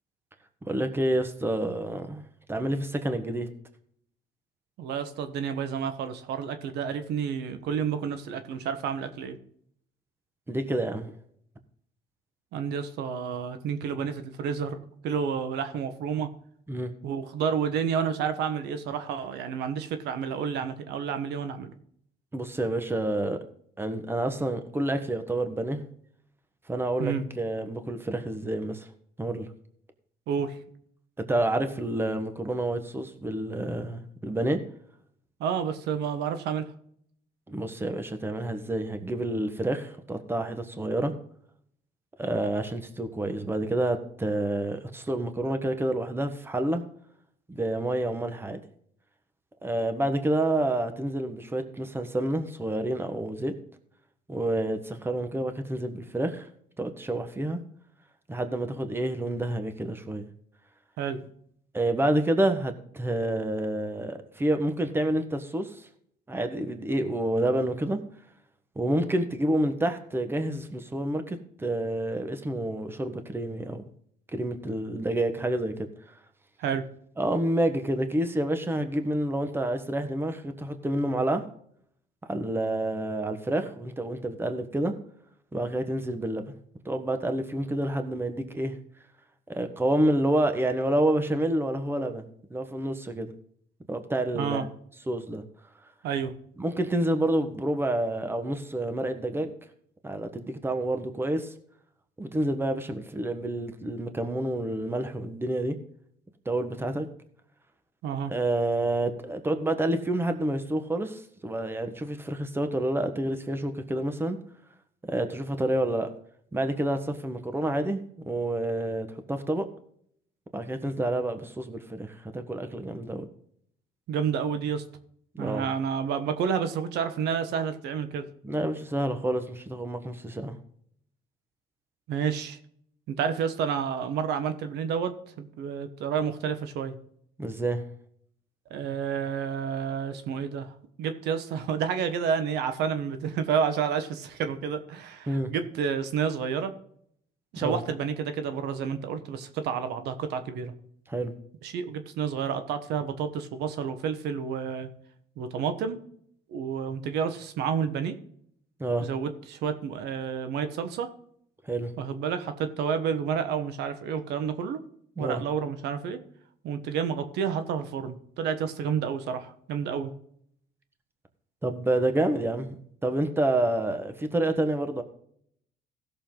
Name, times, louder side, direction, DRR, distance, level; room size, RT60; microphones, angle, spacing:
voice 1, 0.6-2.2 2.5-3.5 10.5-11.1 16.7-16.9 22.3-23.4 23.8-25.8 26.7-28.9 29.2-29.5 31.3-34.6 37.5-41.1 42.2-46.8 47.5-48.6 49.6-53.5 54.3-56.5 56.8-57.6 58.3-60.3 61.7-65.9 66.3-68.0 68.7-73.8 74.3-75.9 77.2-81.4 82.3-84.9 85.5-86.4 86.8-88.7 89.5-92.2 92.5-93.3 93.9-94.7 95.1-95.4 96.6-99.5 100.0-101.5 102.2-105.8 106.4-107.1 108.3-114.4 115.1-116.1 116.5-119.6 120.5-123.3 125.3-125.7 128.4-130.6 137.4-137.8 145.3-145.5 147.6-147.8 151.1-151.3 158.8-159.1 161.6-161.9 165.2-165.4 171.6-175.0, right 1 dB, 15° right, 8 dB, 1.3 m, -28 dB
voice 2, 4.8-9.4 12.5-14.8 15.0-16.3 17.0-21.7 27.0-27.3 30.3-30.6 35.4-36.7 61.0-61.2 76.6-76.8 94.3-94.6 96.0-96.3 108.0-108.3 124.1-124.8 125.4-128.2 132.1-132.6 133.1-135.1 135.4-136.9 138.7-146.7 147.5-150.7 151.6-154.9 155.4-156.0 156.5-158.1 159.0-161.1 162.0-164.8 165.2-166.2 166.6-170.1, right 7 dB, 80° right, 9 dB, 1.2 m, -30 dB
16.0 x 6.9 x 3.9 m, 0.64 s
cardioid pair, 110°, 17 cm